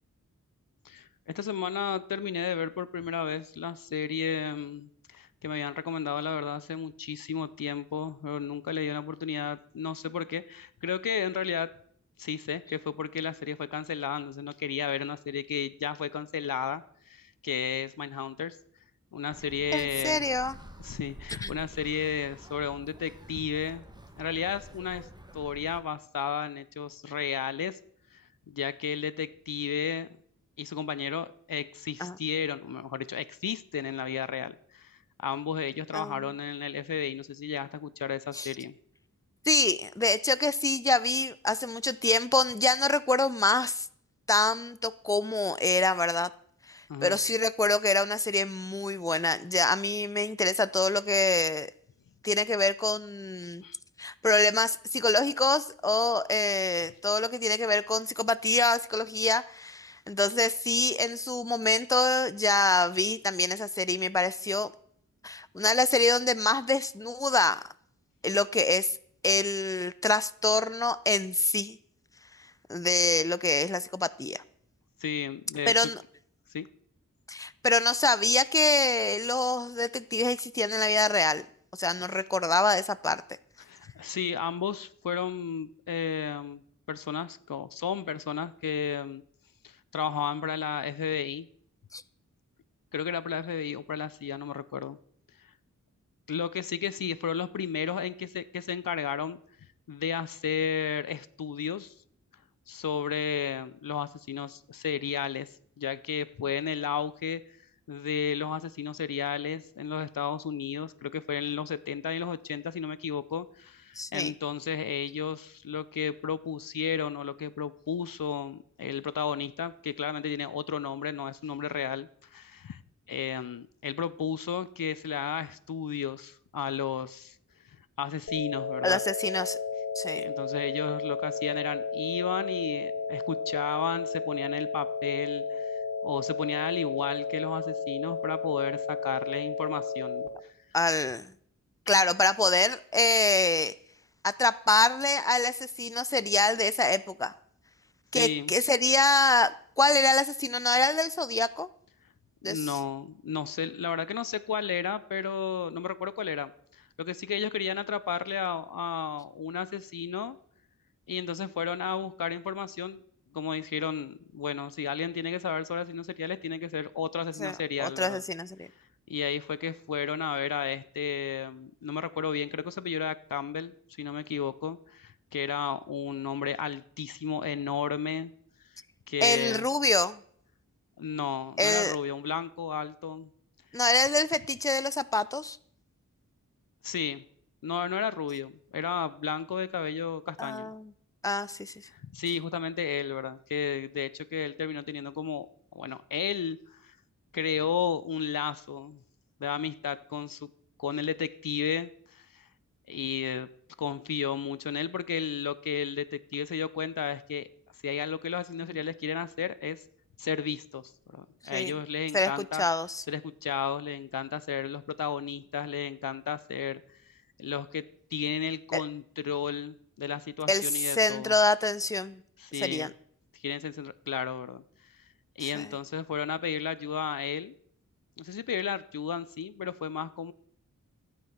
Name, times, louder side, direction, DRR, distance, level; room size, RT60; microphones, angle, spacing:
voice 1, 0.8-11.7 12.2-18.6 19.1-20.2 20.8-23.8 24.2-25.1 25.3-27.8 28.1-30.1 30.6-38.8 46.9-47.2 53.6-53.8 75.0-75.7 76.5-76.7 83.6-86.6 86.9-89.2 89.6-91.5 92.9-95.0 96.3-99.4 99.9-101.9 102.7-105.5 105.8-107.4 107.9-122.8 123.1-127.4 128.0-129.0 130.1-140.5 148.1-148.5 152.4-160.4 161.1-163.0 163.3-168.2 169.1-178.3 179.1-179.6 181.0-183.3 186.8-187.2 187.6-190.7 191.9-195.5 195.7-196.9 197.3-199.0 199.4-200.5 200.8-202.4 202.9-203.5 203.8-207.5 207.8-209.8 210.2-210.8 211.1-212.6 213.1-216.8 217.4-217.9 218.1-221.3 222.4-222.9 223.3-224.6 225.4-227.6 228.2-230.3, left 8 dB, 90° left, 17 dB, 0.6 m, -33 dB
sound 1, 19.3-25.8, right 1 dB, 15° right, 1.8 m, -48 dB
voice 2, 19.7-20.5 21.4-21.5 32.0-32.1 35.9-36.2 38.3-38.5 39.5-43.9 44.3-46.3 46.7-51.7 52.2-53.6 54.0-64.7 65.2-67.6 68.2-69.0 69.2-71.8 72.7-74.4 75.7-76.0 77.3-81.5 81.8-83.2 91.9-92.0 114.0-114.3 128.8-129.6 130.0-130.2 140.7-141.3 141.9-143.7 144.2-147.3 148.1-151.7 152.4-152.7 167.4-168.7 179.2-180.2 181.6-181.9 183.7-185.6 190.4-190.8 191.2-191.7 211.5-211.7 212.1-213.0 218.7-218.8 220.5-222.2 222.6-222.9 225.4-225.7, left 3 dB, 10° left, 16 dB, 0.5 m, -26 dB
sound 2, 128.3-140.3, left 5 dB, 65° left, 2.6 m, -33 dB
12.5 x 9.6 x 5.8 m, 0.63 s
wide cardioid pair, 40°, 32 cm